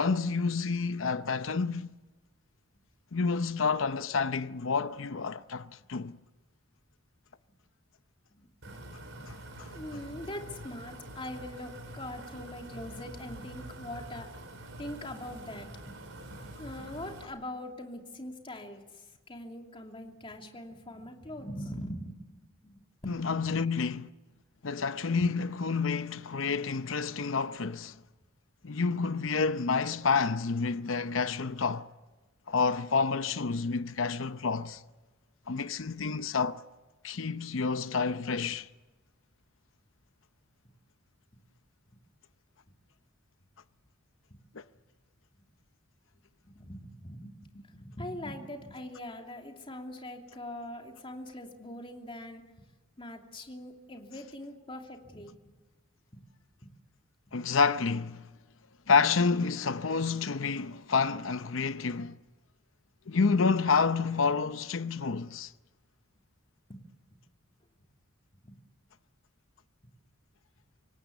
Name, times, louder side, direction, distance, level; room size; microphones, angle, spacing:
voice 1, 0.0-1.9 3.1-6.2 9.3-9.7 23.1-24.0 24.6-28.0 28.6-31.9 32.5-34.8 35.5-36.6 37.0-38.7 44.5-44.6 57.3-58.3 58.9-62.2 63.1-65.5, left 5 dB, 75° left, 0.7 m, -29 dB
voice 2, 8.3-8.7 9.1-9.3 9.7-14.3 14.8-16.0 16.3-23.2 23.4-23.6 25.2-25.3 45.3-45.4 46.4-52.4 53.0-55.3 56.1-56.2 56.6-56.7 66.7-66.8 68.4-68.5, left 1 dB, 25° left, 2.8 m, -42 dB
sound 1, 8.6-17.2, right 1 dB, 85° right, 4.9 m, -46 dB
25.5 x 18.0 x 8.3 m
head